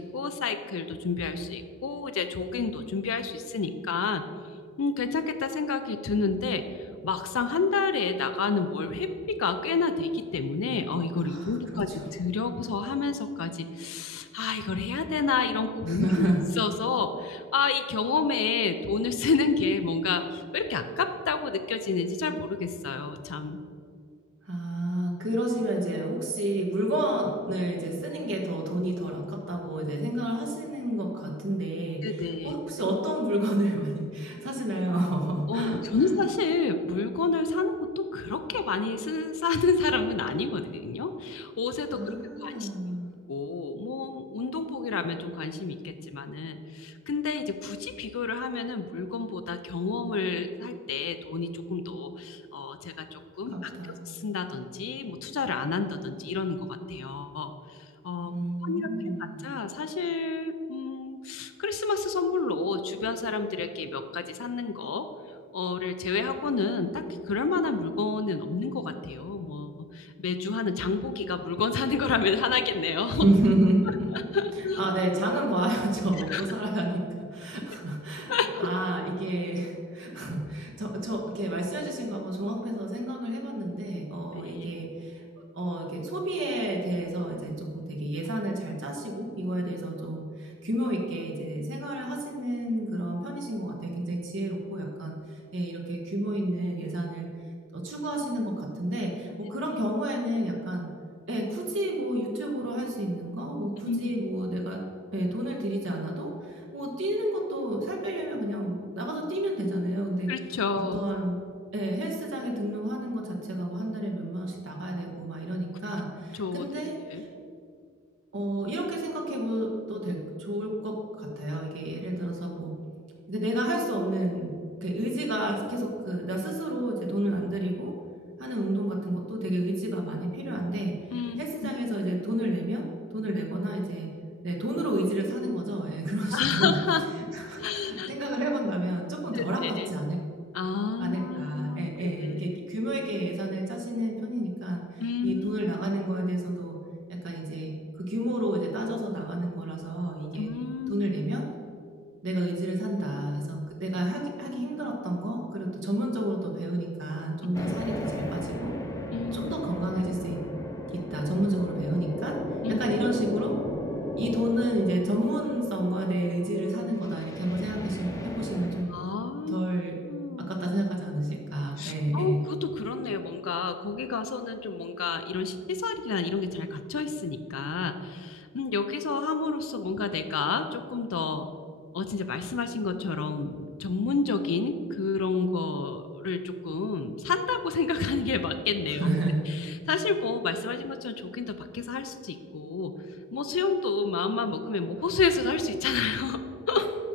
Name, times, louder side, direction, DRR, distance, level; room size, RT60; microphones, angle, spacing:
voice 1, 0.0-4.2 4.8-16.3 16.6-23.6 32.0-32.5 35.5-42.1 42.4-42.7 43.3-53.7 54.1-56.6 56.9-57.5 58.0-58.3 58.6-58.9 59.4-65.1 65.5-73.3 74.1-74.8 76.3-76.4 78.3-78.7 103.8-104.2 110.3-111.0 116.3-116.7 117.0-117.2 131.1-131.7 136.3-137.0 137.5-138.1 139.3-139.9 140.5-142.4 145.0-145.5 150.3-151.0 157.6-157.7 159.1-159.6 162.6-162.8 168.9-169.6 170.1-170.5 171.8-181.5 181.9-189.1 189.9-192.9 193.3-196.4 196.7-196.8, left 4 dB, 85° left, 10 dB, 0.5 m, -29 dB
voice 2, 11.2-12.0 15.9-16.4 24.5-35.8 36.1-36.2 41.9-43.1 53.5-54.1 58.2-59.4 73.1-74.1 74.6-78.3 78.6-85.2 85.5-97.3 97.7-100.9 101.3-104.8 105.1-110.3 110.9-111.3 111.7-117.3 118.3-122.7 123.3-127.9 128.4-130.9 131.4-132.9 133.1-134.1 134.4-136.8 137.3-140.2 141.0-146.8 147.1-147.7 148.0-150.5 150.9-151.4 152.2-158.7 159.3-160.4 160.9-163.5 164.2-168.9 169.5-169.9 170.4-172.4 188.9-189.4, right 1 dB, 65° right, 0 dB, 1.1 m, -30 dB
sound 1, 157.5-168.8, left 1 dB, 15° left, 0.7 m, -35 dB
6.2 x 5.8 x 6.6 m, 2.2 s
head